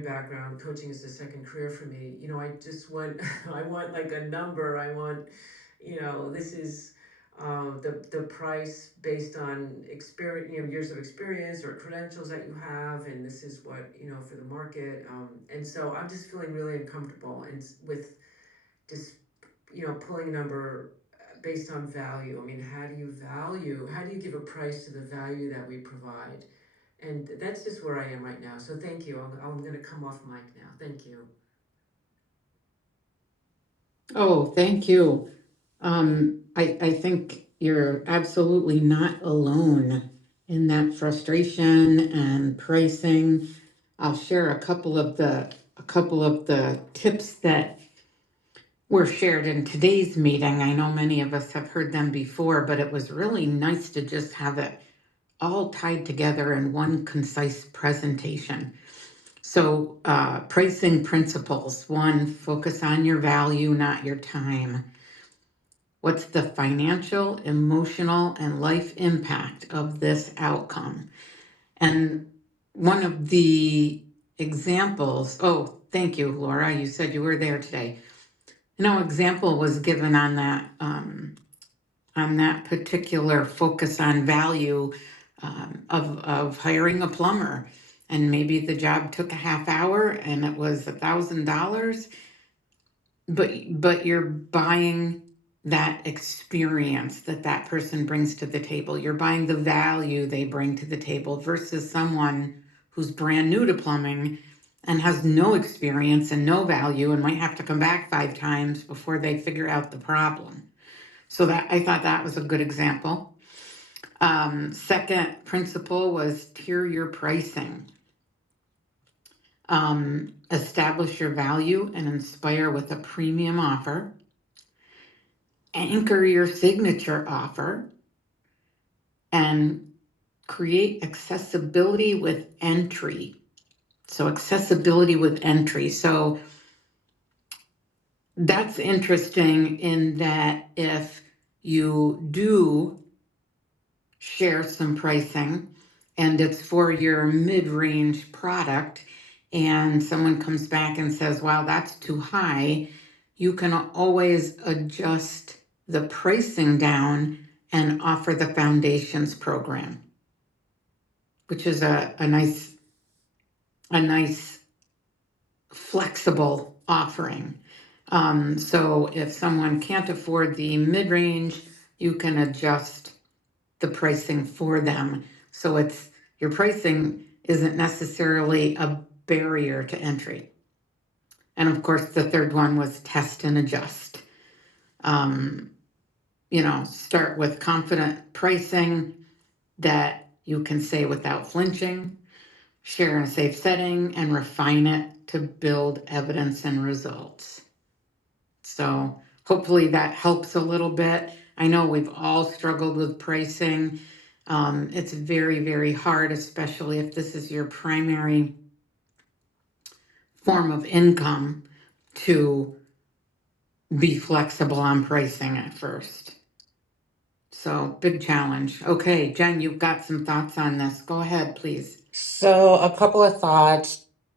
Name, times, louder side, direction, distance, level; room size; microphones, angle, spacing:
voice 1, 0.0-19.1 19.7-20.9 21.2-31.3, equal, 45° left, 5.7 m, -36 dB
voice 2, 34.1-35.2 35.8-40.0 40.5-43.6 44.0-45.5 45.9-47.7 48.9-54.7 55.4-59.1 59.4-65.3 66.0-71.5 71.8-72.2 72.7-73.9 74.4-78.2 78.8-81.3 82.1-92.3 93.3-95.2 95.6-102.5 103.0-104.5 104.9-113.2 113.5-113.9 114.2-117.8 119.7-124.1 124.9-125.0 125.7-127.8 129.3-129.8 130.5-133.3 134.1-136.6 138.4-141.2 141.6-142.9 144.2-145.6 146.2-153.1 153.4-155.5 155.9-157.4 157.7-160.0 161.5-162.7 163.9-164.6 165.7-171.7 172.0-173.0 173.8-176.0 176.4-177.2 177.5-179.0 179.3-180.4 181.6-184.1 185.0-185.7 186.5-189.1 189.8-190.1 190.5-192.5 192.8-197.6 198.6-199.1 199.5-208.5 210.4-211.6 212.1-212.7 213.9-216.3 217.5-221.9, left 1 dB, 10° left, 1.2 m, -24 dB
voice 3, 222.1-224.0, right 1 dB, 10° right, 0.9 m, -17 dB
19.0 x 6.7 x 2.9 m
head